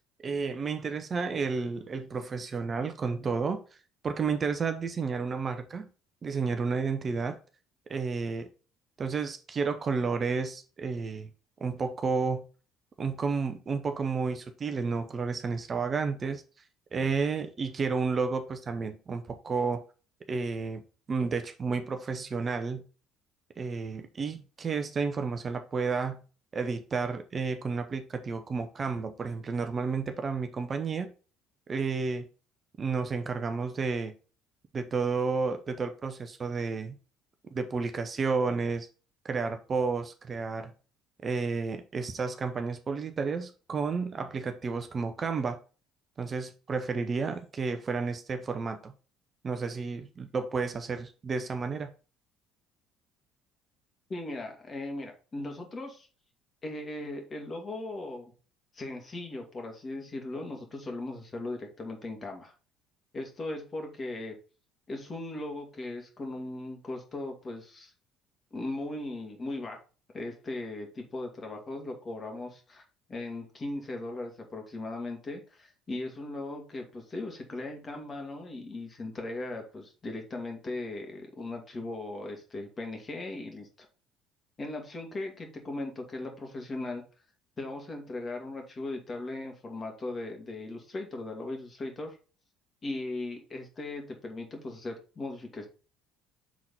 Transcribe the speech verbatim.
Eh, me interesa el, el profesional con todo, porque me interesa diseñar una marca, diseñar una identidad. eh, entonces quiero colores eh, un poco, un, com- un poco muy sutiles, no colores tan extravagantes. eh, y quiero un logo pues también un poco, eh, de hecho, muy profesional, eh, y que esta información la pueda editar eh, con un aplicativo como Canva. Por ejemplo, normalmente para mi compañía eh, nos encargamos de, de todo, de todo el proceso de, de publicaciones, crear posts, crear eh, estas campañas publicitarias con aplicativos como Canva. Entonces, preferiría que fueran este formato. No sé si lo puedes hacer de esa manera. Sí, mira, eh, mira, nosotros, eh, el logo sencillo, por así decirlo, nosotros solemos hacerlo directamente en Canva. Esto es porque es un logo que es con un costo, pues, muy, muy bajo. Este tipo de trabajos lo cobramos en quince dólares aproximadamente y es un logo que, pues, te digo, se crea en Canva, ¿no? Y, y se entrega, pues, directamente un archivo, este, P N G y listo. En la opción que, que te comento, que es la profesional, te vamos a entregar un archivo editable en formato de, de Illustrator, de Adobe Illustrator, y este te permite pues hacer modificaciones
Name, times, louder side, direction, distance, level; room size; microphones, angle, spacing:
voice 1, 0.2-3.6 4.0-5.9 6.2-7.4 7.9-8.5 9.0-11.3 11.6-12.4 13.0-16.4 16.9-19.8 20.3-20.8 21.1-22.8 23.6-26.2 26.5-31.1 31.7-32.3 32.8-34.1 34.7-36.9 37.5-38.9 39.2-40.7 41.2-45.6 46.2-48.9 49.4-51.9, right 4 dB, 35° right, 0.8 m, -31 dB
voice 2, 54.1-56.1 56.6-58.3 58.7-62.5 63.1-64.4 64.9-67.9 68.5-69.8 70.1-83.7 84.6-87.0 87.6-92.2 92.8-95.7, left 2 dB, 35° left, 2.2 m, -38 dB
6.1 x 3.8 x 4.2 m
hypercardioid pair, 65°, 0 cm